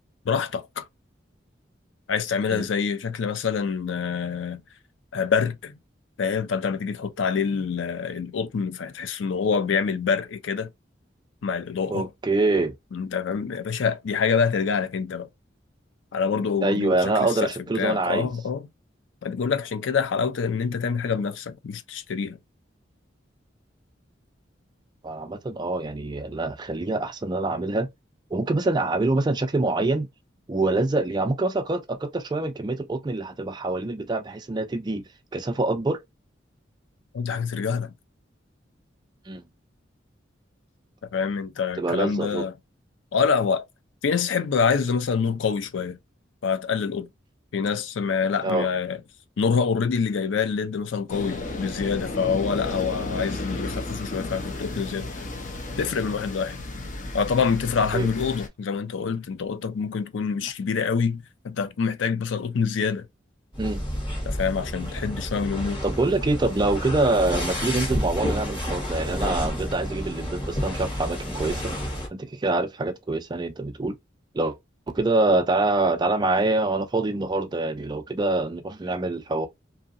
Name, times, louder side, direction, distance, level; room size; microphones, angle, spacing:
voice 1, 0.3-0.8 2.1-4.6 5.1-5.8 6.2-10.7 11.4-12.1 12.9-15.3 16.1-18.6 19.2-22.4 37.1-37.9 41.1-42.5 43.1-43.7 44.0-46.0 46.4-47.1 47.5-49.0 49.4-55.1 55.8-56.6 57.1-63.1 64.3-65.8, left 6 dB, 90° left, 0.4 m, -26 dB
voice 2, 11.9-12.7 16.6-18.3 25.0-27.9 28.3-30.1 30.5-35.0 35.3-36.0 39.3-39.4 41.8-42.5 48.4-48.7 57.9-58.1 63.6-63.8 65.8-71.7 72.1-74.0 74.3-74.6 74.9-79.5, right 2 dB, 25° right, 0.4 m, -25 dB
sound 1, 51.1-58.5, left 2 dB, 45° left, 0.7 m, -33 dB
sound 2, 63.5-72.1, equal, 25° left, 1.3 m, -30 dB
2.8 x 2.7 x 2.5 m
head